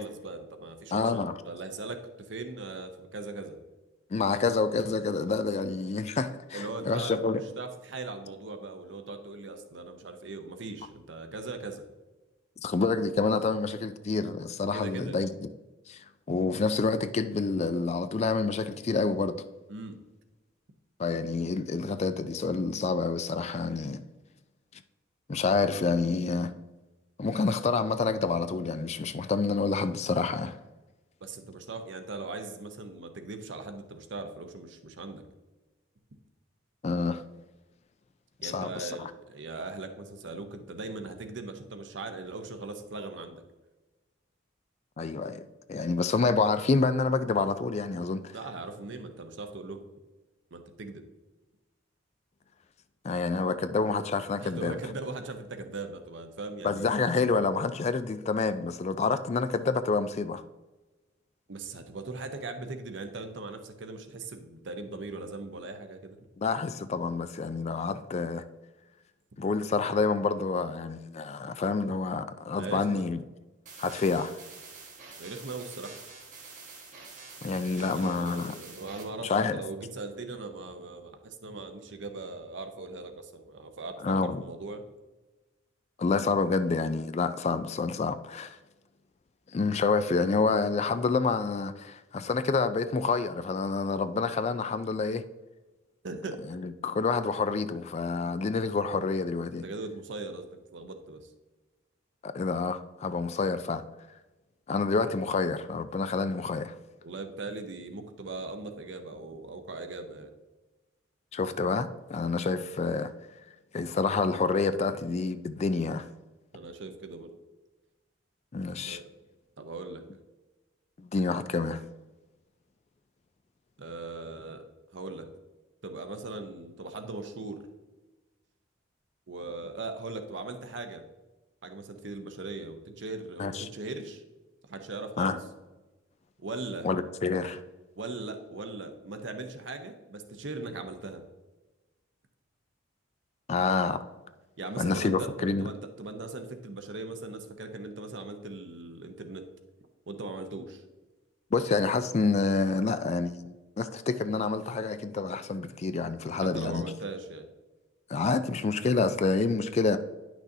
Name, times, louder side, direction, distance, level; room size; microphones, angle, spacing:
voice 1, 0.0-3.6 6.5-11.8 14.7-15.2 19.7-20.0 31.2-35.2 38.4-43.4 48.3-49.8 50.5-51.0 54.4-57.0 61.5-66.2 72.6-73.0 75.2-76.0 77.7-84.9 96.0-96.4 99.6-101.3 107.0-110.3 116.5-117.3 118.9-119.1 119.6-120.0 123.8-124.7 124.9-125.3 125.8-127.6 129.3-131.0 131.6-134.2 134.6-135.4 136.4-136.9 138.0-141.2 144.6-145.3 145.6-149.4 150.1-150.8 156.3-157.5, right 3 dB, 65° right, 0.8 m, -39 dB
voice 2, 0.9-1.3 4.1-7.4 12.6-15.3 15.9-19.4 21.0-24.0 25.3-26.5 27.2-30.6 36.8-37.2 38.4-38.9 45.0-48.3 53.0-54.8 56.6-60.4 66.4-68.4 69.4-73.2 73.8-74.4 77.4-78.5 79.2-79.6 84.0-84.4 86.0-88.6 89.5-95.2 96.5-99.6 102.2-103.8 104.7-106.7 111.3-113.1 113.7-116.0 118.5-119.0 121.0-121.8 133.4-133.7 135.2-135.4 136.8-137.6 143.5-144.0 144.8-145.6 151.5-156.8 158.1-160.0, left 4 dB, 35° left, 0.3 m, -28 dB
sound 1, 73.7-79.0, right 4 dB, 40° right, 1.7 m, -47 dB
10.0 x 6.1 x 2.7 m
head